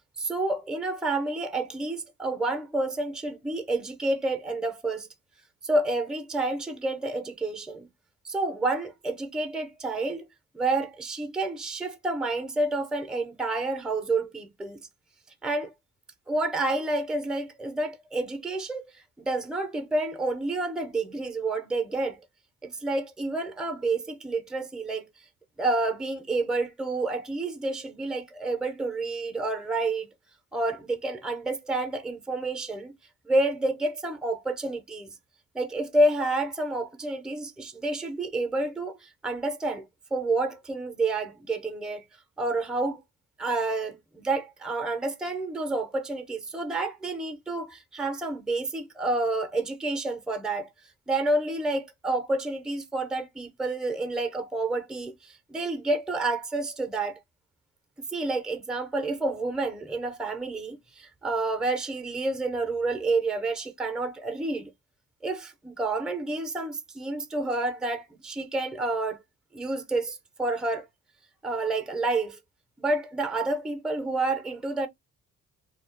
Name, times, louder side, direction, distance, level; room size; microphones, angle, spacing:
voice 1, 0.2-5.1 5.6-7.9 8.2-10.3 10.5-14.8 15.4-15.7 16.3-18.9 19.3-22.2 22.6-25.1 25.6-30.1 30.5-32.9 33.3-35.1 35.5-39.8 40.1-42.0 42.4-43.0 43.4-50.7 51.1-57.2 58.0-64.7 65.2-69.2 69.5-70.9 71.4-72.4 72.8-74.9, right 2 dB, ahead, 0.4 m, -29 dB
2.2 x 2.1 x 3.6 m
cardioid pair, 90°, 30 cm